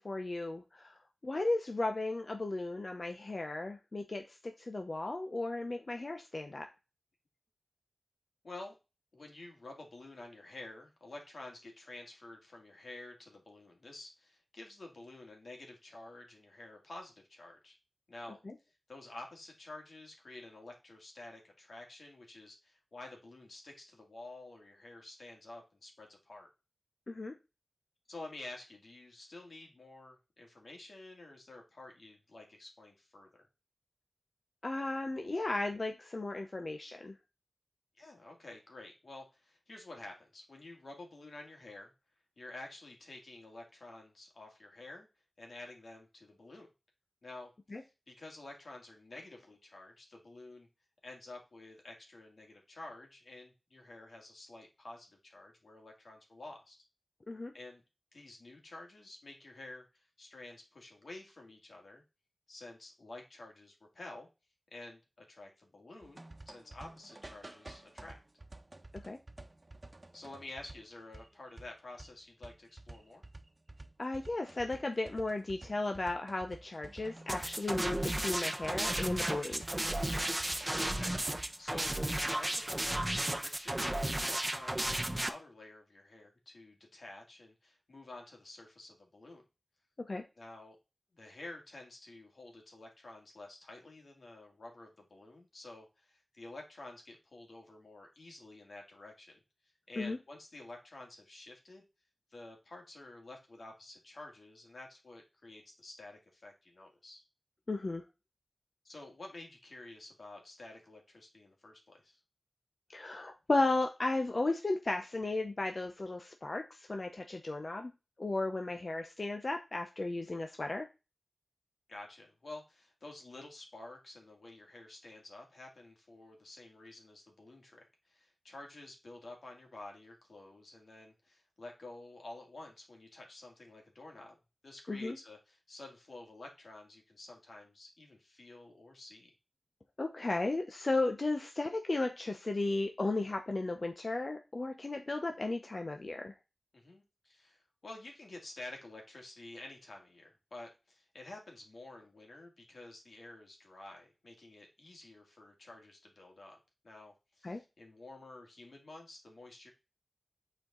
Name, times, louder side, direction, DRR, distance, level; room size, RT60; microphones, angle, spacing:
voice 1, 0.0-6.7 18.5-18.6 27.1-27.3 34.6-37.1 47.7-47.8 57.3-57.5 69.1-69.2 74.0-79.6 90.1-90.2 100.0-100.2 107.7-108.0 112.9-117.9 118.2-120.9 134.9-135.2 140.0-146.3 157.4-157.6, left 2 dB, 55° left, 5 dB, 0.8 m, -35 dB
voice 2, 8.4-8.8 9.1-17.8 18.1-18.4 18.9-26.5 28.1-33.5 37.9-41.9 42.4-45.1 45.4-46.7 47.2-50.7 51.0-56.8 57.5-57.8 58.1-62.0 62.5-64.3 64.7-68.2 70.1-73.2 80.1-89.4 90.4-90.8 91.1-99.4 99.9-101.8 102.3-107.2 108.8-112.2 121.9-134.3 134.6-139.3 146.7-156.6 156.8-159.7, left 2 dB, 85° left, 1 dB, 2.4 m, -50 dB
sound 1, 66.0-81.6, right 2 dB, 40° right, 1.1 m, -51 dB
sound 2, 77.3-85.3, right 1 dB, 20° right, 0.9 m, -34 dB
8.6 x 4.5 x 3.9 m, 0.27 s
wide cardioid pair, 65°, 0 cm